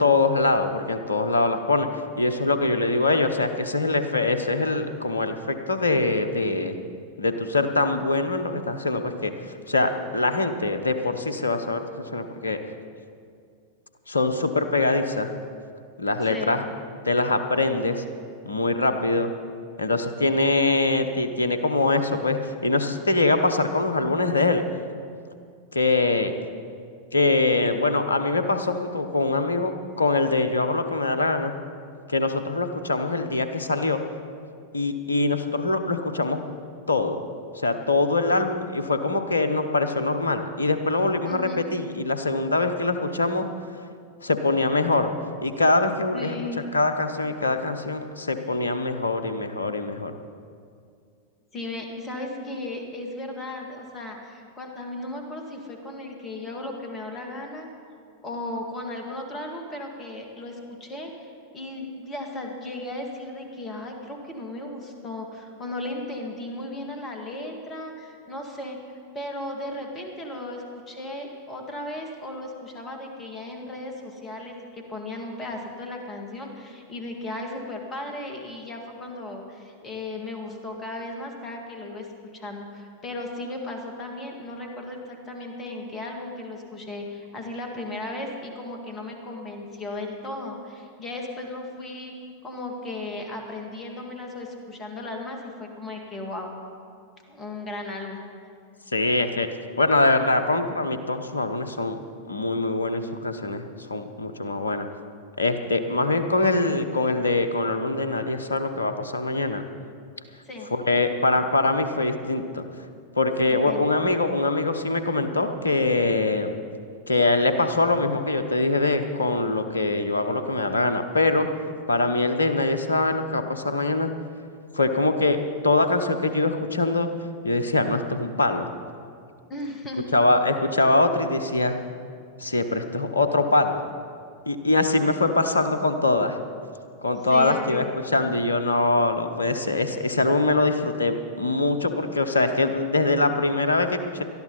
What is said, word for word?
todos lados, que a todos lados las ponen. Y eso es lo que yo le digo a ellos, o sea, es que ese es el efe, ese es el, como el efecto de, de, de tu ser tan bueno en lo que estás haciendo, porque, o sea, la gente de por sí se va a saber tus canciones porque son súper pegadizas, las letras sí. te las aprendes muy rápido. Entonces tiene, tiene como eso, pues, y no sé si te llega a pasar con los álbumes de él, que, que, bueno, a mí me pasó con un amigo, con el de Yo hago lo que me da la gana, que nosotros lo escuchamos el día que salió, y, y nosotros lo, lo escuchamos todo, o sea, todo el álbum, y fue como que nos pareció normal, y después lo volvimos a repetir, y la segunda vez que lo escuchamos, se ponía mejor, y cada vez que escuchas cada canción y cada canción se ponía mejor y mejor y mejor. Sí, me, sabes que es verdad, o sea, cuando, a mí no me acuerdo si fue con el que yo hago lo que me da la gana o con algún otro álbum, pero que lo escuché y hasta llegué a decir de que, ay, creo que no me gustó o no le entendí muy bien a la letra, no sé. Pero de repente lo escuché otra vez o lo escuchaba de que ya en redes sociales que ponían un pedacito de la canción y de que ay, súper padre, y ya fue cuando eh, me gustó cada vez más cada que lo iba escuchando. Pero sí me pasó también, no recuerdo exactamente en qué álbum que lo escuché así la primera vez y como que no me convenció del todo. Ya después lo fui como que aprendiéndomelas o escuchándolas más y fue como de que wow, un gran álbum. Sí, es que, bueno, de verdad, para mí todos sus álbumes son muy muy buenos, sus canciones son mucho más buenas. Este, más bien con el, con el de, con el álbum de Nadie sabe lo que va a pasar mañana. Sí. Fue, para, para mí fue distinto, porque bueno, un amigo, un amigo sí me comentó que, que a él le pasó lo mismo que yo te dije de con lo que yo hago lo que me da la gana, pero para mí el de Nadie sabe lo que va a pasar mañana fue como que toda canción que yo iba escuchando yo decía, no, esto es un palo. Escuchaba, escuchaba otro y decía, sí, pero esto es otro palo. Y, y así me fue pasando con todas. Con todas sí, las que iba escuchando. Y yo no, pues ese, ese álbum me lo disfruté mucho porque, o sea, es que desde la primera vez que escuché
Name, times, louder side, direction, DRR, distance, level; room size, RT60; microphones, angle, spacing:
voice 1, 0.0-1.9 2.2-6.8 7.2-9.3 9.7-12.6 14.1-15.3 16.0-16.6 17.0-18.0 18.4-19.3 19.8-24.7 25.7-26.3 27.1-31.6 32.1-34.0 34.7-36.4 36.9-37.2 37.5-43.5 44.2-45.1 45.4-50.1 98.9-99.5 99.8-102.0 102.3-104.9 105.4-109.6 110.7-112.6 113.2-116.5 117.1-121.5 121.9-124.1 124.7-127.1 127.4-128.7 130.1-131.8 132.4-133.8 134.5-136.4 137.0-144.2, left 2 dB, 75° left, 9 dB, 0.9 m, -23 dB
voice 2, 16.2-16.6 41.3-41.7 46.1-46.6 51.5-57.7 58.2-61.3 61.5-68.8 69.1-82.1 82.3-92.1 92.4-96.5 97.3-98.2 110.5-110.7 113.5-113.8 129.5-130.1 137.3-137.9, left 2 dB, 20° left, 2 dB, 2.2 m, -35 dB
19.0 x 12.5 x 4.1 m, 2.3 s
figure-of-eight pair, 90°, 0 cm